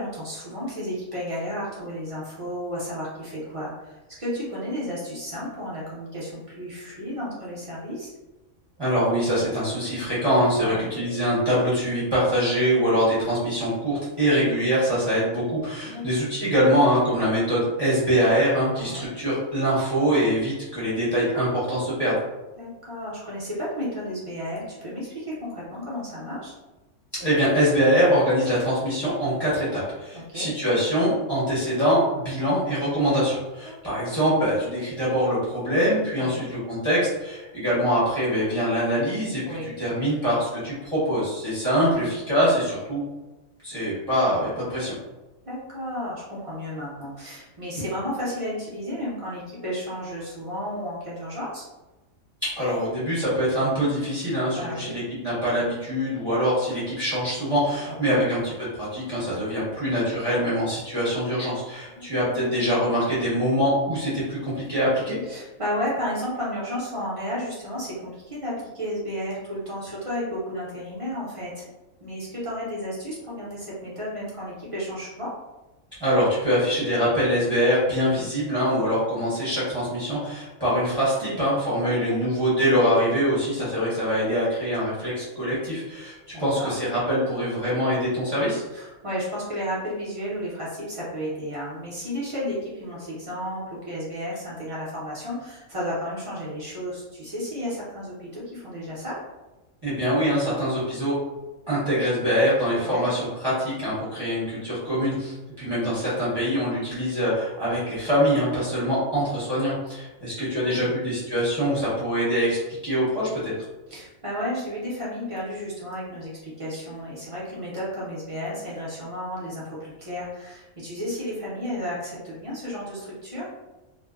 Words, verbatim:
On entend souvent que les équipes galèrent à retrouver les infos ou à savoir qui fait quoi. Est-ce que tu connais des astuces simples pour rendre la communication plus fluide entre les services? Alors oui, ça c'est un souci fréquent, hein. C'est vrai qu'utiliser un tableau de suivi partagé ou alors des transmissions courtes et régulières, ça, ça aide beaucoup. Des outils également, hein, comme la méthode S B A R, hein, qui structure l'info et évite que les détails importants se perdent. D'accord, je connaissais pas de méthode S B A R. Tu peux m'expliquer concrètement comment ça marche? Eh bien, S B A R organise la transmission en quatre étapes. Ok. Situation, antécédent, bilan et recommandation. Par exemple, bah, tu décris d'abord le problème, puis ensuite le contexte. Également après bah, vient l'analyse et puis tu Oui. termines par ce que tu proposes. C'est simple, efficace et surtout, c'est pas, y a pas de pression. D'accord, je comprends mieux maintenant. Mais c'est vraiment facile à utiliser, même quand l'équipe elle change souvent ou en cas d'urgence? Alors au début, ça peut être un peu difficile, hein, surtout si Ouais. l'équipe n'a pas l'habitude ou alors si l'équipe change souvent, mais avec un petit peu de pratique, hein, ça devient plus naturel, même en situation d'urgence. Tu as peut-être déjà remarqué des moments où c'était plus compliqué à appliquer? Bah ouais, par exemple, en urgence ou en réa, justement, c'est compliqué d'appliquer S B A R tout le temps, surtout avec beaucoup d'intérimaires en fait. Mais est-ce que tu aurais des astuces pour garder cette méthode même quand l'équipe échange souvent? Alors tu peux afficher des rappels S B R bien visibles, hein, ou alors commencer chaque transmission par une phrase type, hein, former les nouveaux dès leur arrivée aussi, ça c'est vrai que ça va aider à créer un réflexe collectif. Tu penses que D'accord. ces rappels pourraient vraiment aider ton service? Ouais, je pense que les rappels visuels ou les phrases types, ça peut aider, hein. Mais si les chefs d'équipe ils montrent l'exemple ou que S B R s'intègre à la formation, ça doit quand même changer les choses. Tu sais s'il y a certains hôpitaux qui font déjà ça? Eh bien oui, hein, certains hôpitaux intègrent S B R dans les Ouais. formations pratiques, hein, pour créer une culture commune. Et puis même dans certains pays, on l'utilise euh, avec les familles, hein, pas seulement entre soignants. Est-ce que tu as déjà vu des situations où ça pourrait aider à expliquer aux proches peut-être? Bah ouais, j'ai vu des familles perdues justement avec nos explications. Et c'est vrai qu'une méthode comme S B R, ça aiderait sûrement à rendre les infos plus claires. Et tu sais si les familles elles acceptent bien ce genre de structure?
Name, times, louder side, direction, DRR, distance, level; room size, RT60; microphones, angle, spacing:
voice 1, 0.0-8.1 10.6-10.8 15.8-16.3 18.8-19.0 22.6-26.5 30.1-30.5 33.6-34.0 36.2-36.4 39.5-39.7 45.4-51.7 54.5-55.0 57.9-58.2 61.9-62.6 65.3-71.7 72.0-75.3 78.1-78.3 81.8-82.2 86.3-86.7 88.7-99.1 102.8-103.0 110.6-111.0 113.9-123.5, equal, 50° right, -7 dB, 0.4 m, -33 dB
voice 2, 8.8-22.2 27.1-43.0 43.6-45.0 52.4-65.2 76.0-88.6 99.8-101.2 101.7-112.6 112.8-113.5, equal, 20° right, -10 dB, 0.7 m, -24 dB
2.5 x 2.1 x 2.3 m, 1.1 s
omnidirectional pair, 1.5 m